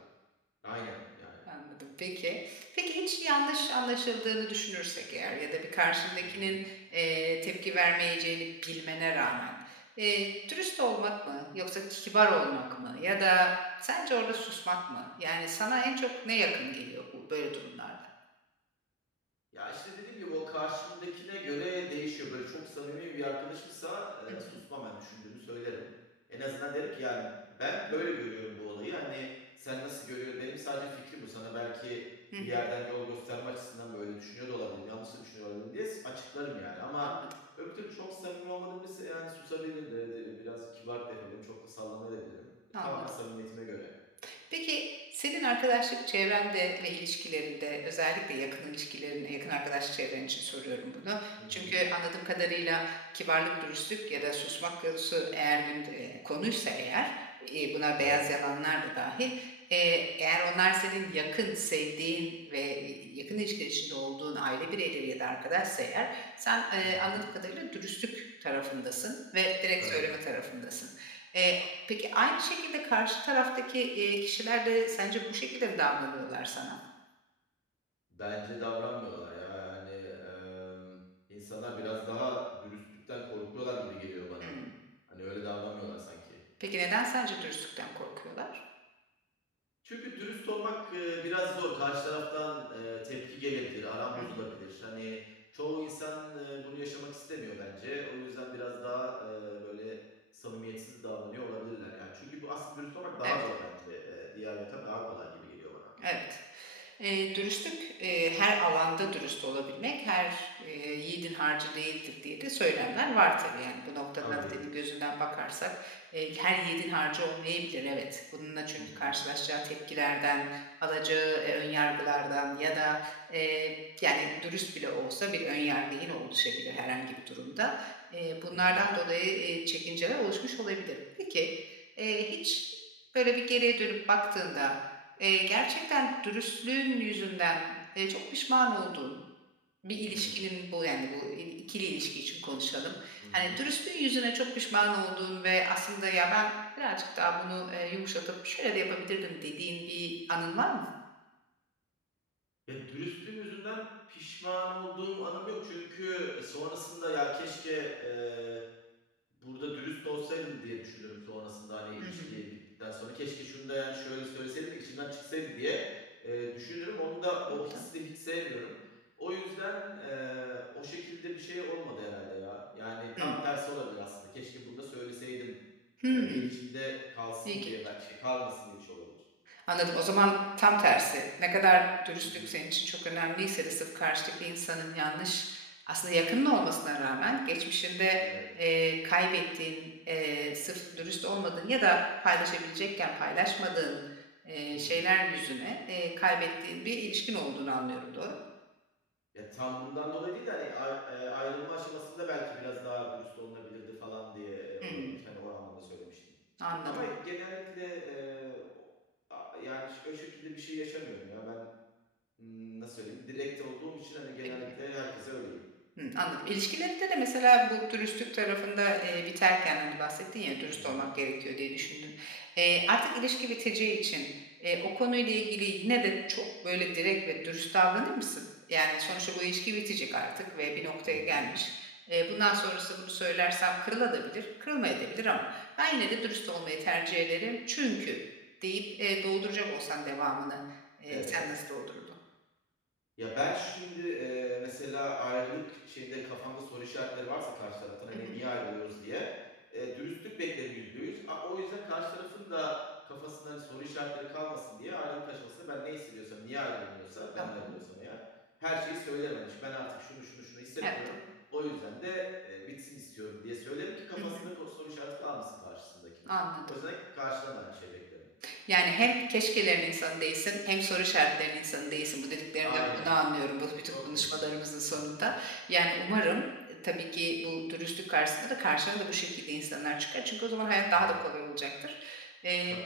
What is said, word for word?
Aynen, yani. Anladım, peki. Peki, hiç yanlış anlaşıldığını düşünürsek eğer ya da bir Hı karşındakinin, hı. eee, tepki vermeyeceğini bilmene rağmen, eee, dürüst olmak mı yoksa kibar olmak mı ya da sence orada susmak mı? Yani, sana en çok ne yakın geliyor bu böyle durumlarda? Ya, işte, dediğim gibi o karşımdakine göre değişiyor. Böyle çok samimi bir arkadaşımsa, Hı eee, hı. susmam, hani, düşündüğümü söylerim. En azından derim ki, yani, ben böyle görüyorum bu olayı, hani, sen nasıl görüyor benim sadece fikrim bu. Sana belki Hı bir hı. yerden yol gösterme açısından böyle düşünüyor da olabilirim, yanlış da düşünüyor olabilirim diye s açıklarım yani ama Anladım. öbür türlü çok samimi olmadığım biriyse, yani, susabilirim de, de biraz kibarlık da yapabilirim, çok da sallamayabilirim. Tamamen Anladım. samimiyetime göre. Peki, senin arkadaşlık çevrende ve ilişkilerinde, özellikle yakın ilişkilerinde, yakın arkadaşlık çevren için soruyorum bunu. Hı Çünkü hı. anladığım kadarıyla kibarlık, dürüstlük ya da susmak konusu eğer gün eee, konuysa eğer, iii, buna beyaz Evet. yalanlar da dâhil, eee, eğer onlar senin yakın, sevdiğin ve, eee, yakın ilişkiler içinde olduğun aile bireyleri ya da arkadaşsa eğer sen, Hı eee, hı. anladığım kadarıyla dürüstlük tarafındasın ve direkt Evet. söyleme tarafındasın. Eee, peki, aynı şekilde karşı taraftaki, eee, kişiler de sence bu şekilde mi davranıyorlar sana? Bence davranmıyorlar ya. Yani, emm, insanlar biraz daha dürüstlükten korkuyorlar gibi geliyor bana. Hımm. Hani, öyle davranmıyorlar sanki. Peki, neden sence dürüstlükten korkuyorlar? Çünkü dürüst olmak, eee, biraz zor. Karşı taraftan, eee, tepki gelebilir, aran Hı hı. bozulabilir. Hani, çoğu insan, eee, bunu yaşamak istemiyor bence. O yüzden biraz daha, eee, böyle samimiyetsiz davranıyor olabilirler. Yani, çünkü bu aslında dürüst olmak daha Evet. zor bence. Eee, diğer yöntem daha kolay gibi geliyor bana. Evet. Eee, dürüstlük, eee, her alanda dürüst olabilmek, her, eee, yiğidin harcı değildir diye de söylemler var tabii. Yani, bu noktada Tabii. senin gözünden bakarsak, eee, her yiğidin harcı olmayabilir, evet. Bununla Hı çünkü hı. karşılaşacağı tepkilerden, alacağı, eee, ön yargılardan ya da, eee, yani, dürüst bile olsa bir ön yargı yine oluşabilir herhangi bir durumda. Eee, Hı hı. bunlardan dolayı, eee, çekinceler oluşmuş olabilir. Peki, eee, hiç böyle bir geriye dönüp baktığında, eee, gerçekten dürüstlüğün yüzünden, eee, çok pişman olduğun bir Hımm. ilişkinin bu, yani, bu i ikili ilişki için konuşalım. Hı Hani, hı. dürüstlüğün yüzüne çok pişman olduğun ve aslında "Ya, ben birazcık daha bunu, eee, yumuşatıp şöyle de yapabilirdim." dediğin bir anın var mı? Ya, dürüstlüğüm yüzünden pişman olduğum anım yok. Çünkü, eee, sonrasında "Ya, keşke, eee, burada dürüst olsaydım." diye düşünürüm sonrasında, hani, Hı hı. ilişki bittikten sonra. "Keşke şunu da, yani, şöyle söyleseydim de içimden çıksaydı." diye, eee, düşünürüm. Onu da o Anladım. hissi de hiç sevmiyorum. O yüzden, eee, o şekilde bir şey olmadı herhâlde ya. Yani, tam Hımm. tersi olabilir aslında. "Keşke bunu da söyleseydim." eee, diye Hımm. içimde kalsın diye İlginç. belki şey, kalmasın diye bir şey olabilir. Anladım. O zaman tam tersi. Ne kadar Hı dürüstlük hı. senin için çok önemliyse de sırf karşıdaki insanın yanlış aslında yakının olmasına rağmen geçmişinde, Evet. eee, kaybettiğin, eee, sırf dürüst olmadığın ya da paylaşabilecekken paylaşmadığın, eee, Hı hı. şeyler yüzüne, eee, kaybettiğin bir ilişkin olduğunu anlıyorum, doğru mu? Ya, tam bundan dolayı değil de, hani, ay eee, ayrılma aşamasında belki biraz daha dürüst olunabilirdi falan diye, eee, Hımm. olabilir. Hani, o anlamda söylemiştim. Ama Anladım. genellikle, eee, o a yani, ş o şekilde bir şey yaşamıyorum ya. Ben, ımm, nasıl söyleyeyim, direkt olduğum için, hani, Peki. genellikle herkese öyleyim. Hımm, anladım. İlişkilerinde de mesela bu dürüstlük tarafında, eee, biterken, hani, bahsettin ya, Hı "Dürüst hı. olmak gerekiyor." diye düşündün. Eee, artık ilişki biteceği için, eee, o konuyla ilgili yine de çok, böyle, direkt ve dürüst davranır mısın? Yani, sonuçta bu ilişki bitecek artık ve bir Hı noktaya hı. gelmiş. Eee, bundan sonrası bunu söylersem kırılabilir, kırılmayabilir ama ben yine de dürüst olmayı tercih ederim çünkü deyip, eee, dolduracak olsan devamını, eee, sen Evet. nasıl doldururdun? Ya, ben şimdi, eee, mesela ayrılık şeyinde kafamda soru işaretleri varsa karşı taraftan, Hı hani, hı. niye ayrılıyoruz diye, eee, dürüstlük beklerim yüzde yüz. A o yüzden karşı tarafın da kafasında, hani, soru işaretleri kalmasın diye ayrılık aşamasında ben ne hissediyorsam, niye ayrılınıyorsa, ben Tamam. ayrılıyorsam eğer, her şeyi söylerim. Hani, ş ben artık şunu, şunu, şunu Evet. hissetmiyorum. O yüzden de, eee, bitsin istiyorum diye söylerim ki Hı hı. kafasında ko soru işareti kalmasın karşısındakinin. O Anladım. yüzden karşıdan da aynı şeyi beklerim. Yani hem keşkelerin insanı değilsin hem soru işaretlerinin insanı değilsin. Bu dediklerinden bunu Aynen. anlıyorum bu bütün Çok net. konuşmalarımızın sonunda. Yani umarım, eee, tabii ki bu dürüstlük karşısında da karşına da bu şekilde insanlar çıkar. Çünkü o zaman hayat Hı daha da hı. kolay olacaktır. Eee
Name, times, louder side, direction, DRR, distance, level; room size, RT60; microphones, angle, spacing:
voice 1, 0.6-1.4 6.2-6.6 19.5-25.9 26.3-29.3 29.6-32.0 32.3-37.1 37.6-42.5 42.8-43.9 51.4-51.8 58.0-58.2 66.8-67.2 69.8-70.1 78.1-81.0 81.3-84.5 85.1-86.4 89.8-95.2 95.5-100.0 100.3-105.9 114.2-114.5 118.8-119.1 128.5-128.9 140.1-140.4 143.2-143.6 152.7-153.8 154.1-158.6 159.4-165.8 166.2-168.7 169.2-175.5 176.1-179.1 182.2-182.5 188.2-188.4 194.7-195.1 199.3-206.2 206.8-208.7 209.3-211.6 212.4-215.6 220.7-221.1 231.0-231.4 241.1-241.4 243.2-249.3 249.7-252.7 253.1-258.2 258.6-261.2 261.5-266.3 266.7-268.3 272.6-273.1 273.9-274.4 280.8-281.1 282.7-282.8, left 1 dB, 85° left, -6 dB, 4.6 m, -39 dB
voice 2, 1.5-13.5 13.8-17.9 24.5-24.6 32.3-32.5 42.7-42.9 44.2-44.8 45.1-76.8 84.4-84.7 86.6-88.6 94.2-94.3 103.2-103.3 106.0-132.6 133.1-134.8 135.2-139.2 139.8-150.8 162.0-162.4 167.8-167.9 173.2-173.3 176.0-176.5 177.4-177.7 179.5-188.2 188.5-198.4 204.8-205.2 206.6-207.0 214.4-214.5 216.0-224.3 224.6-238.2 238.6-242.0 248.1-248.4 257.4-257.7 260.8-260.9 264.2-264.5 266.3-266.7 268.4-282.8, right 3 dB, 55° right, 2 dB, 1.7 m, -32 dB
11.5 x 5.9 x 8.7 m, 1.0 s
head